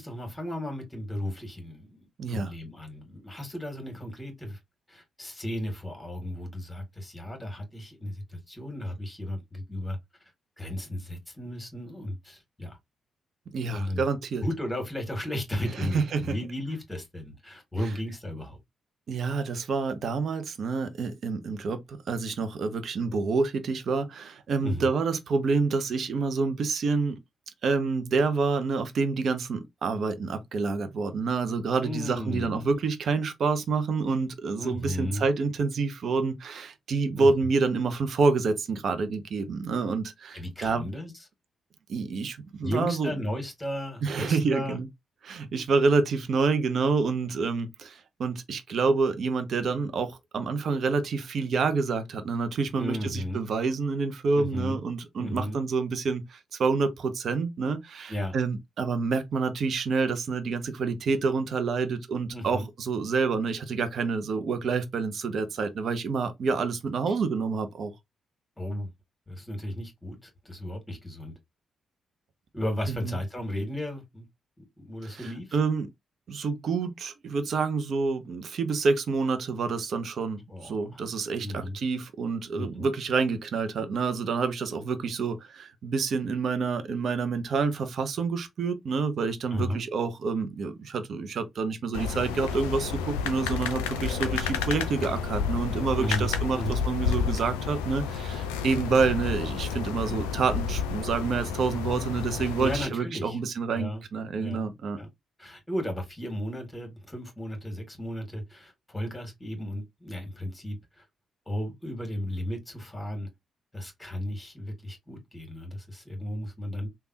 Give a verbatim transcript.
Sag mal, fangen wir mal mit dem beruflichen Ja. Problem an. Hast du da so 'ne konkrete Szene vor Augen, wo du sagtest: „Ja, da hatte ich 'ne Situation, da habe ich jemandem gegenüber Grenzen setzen müssen und ja, Ja, dann garantiert. gut oder vielleicht auch schlecht damit umgegangen.“ Wie wie lief das denn? Worum ging's da überhaupt? Ja, das war damals, ne, i im im Job, als ich noch, äh, wirklich im Büro tätig war. Ähm, Mhm. da war das Problem, dass ich immer so 'n bisschen, ähm, der war, ne, auf dem die ganzen Arbeiten abgelagert wurden, ne? Also, grade die Sachen, die dann auch Hm. wirklich keinen Spaß machen und, äh, so 'n bisschen Mhm. zeitintensiv wurden, die wurden Mhm. mir dann immer von Vorgesetzten grade gegeben, ne? Und Ja, wie kam da das? i ich war Jüngster, so neuester, ja, bester? gen ich war relativ neu, genau, und, ähm und ich glaube, jemand, der dann auch am Anfang relativ viel „ja“ gesagt hat, ne? Natürlich, man möchte sich Mhm. beweisen in den Firmen, ne, Mhm. und und macht Mhm. dann so 'n bisschen zweihundert Prozent, ne? Ja. Ähm, aber merkt man natürlich schnell, dass, ne, die ganze Qualität darunter leidet und Mhm. auch so selber, ne? Ich hatte gar keine so Work-Life-Balance zu der Zeit, ne, weil ich immer, ja, alles mit nach Hause genommen habe auch. Oh, das ist natürlich nicht gut. Das ist überhaupt nicht gesund. Über was für 'n Genau. Zeitraum reden wir, wo das so lief? Ähm, so gut ich würde sagen, so vier bis sechs Monate war das dann schon so, Oh. dass es echt Mhm. aktiv und, äh, Mhm. wirklich reingeknallt hat, ne? Also, dann habe ich das auch wirklich so 'n bisschen in meiner in meiner mentalen Verfassung gespürt, ne, weil ich dann Aha. wirklich auch, ähm ja, ich hatte ich habe da nicht mehr so die Zeit gehabt, irgendwas zu gucken, ne, sondern habe wirklich so durch die Projekte geackert, ne, und immer wirklich Mhm. das gemacht, Mhm. was man mir so gesagt hat, ne? Eben weil, ne, ich ich finde immer so, Taten sch sagen mehr als tausend Worte, ne, deswegen Ja, wollte ich da wirklich auch 'n natürlich. bisschen Ja, reinknall ja, genau, ja. ja. Ja gut, aber vier Monate, fünf Monate, sechs Monate Vollgas geben und ja im Prinzip, oh, über dem Limit zu fahren, das kann nicht wirklich gut gehen, ne? Das ist irgendwo muss man dann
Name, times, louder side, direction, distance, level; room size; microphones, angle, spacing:
voice 1, 0.0-4.6 4.9-10.0 10.6-12.8 13.7-14.0 14.4-18.6 24.6-24.9 31.8-32.7 34.5-35.3 37.2-37.3 40.3-41.1 42.6-44.8 52.8-53.4 54.3-54.8 55.2-55.6 58.1-58.4 62.3-62.7 67.1-67.2 68.6-68.9 69.3-71.3 72.5-74.3 74.6-75.5 80.5-81.0 81.4-81.8 82.6-82.9 89.5-89.8 96.0-96.8 102.6-103.4 103.7-104.0 104.4-104.7 104.9-105.1 105.4-111.1 111.5-113.3 113.7-116.9, equal, 15° left, 1.7 m, -34 dB
voice 2, 2.2-2.5 13.5-14.4 15.8-16.4 19.1-27.2 27.6-40.9 41.9-43.1 44.0-44.9 45.2-67.9 72.9-73.2 75.0-75.9 76.3-105.0, right 4 dB, 60° right, 0.6 m, -28 dB
sound 1, 91.9-102.8, left 6 dB, 80° left, 0.3 m, -30 dB
3.3 x 2.3 x 2.7 m
hypercardioid pair, 40°, 0 cm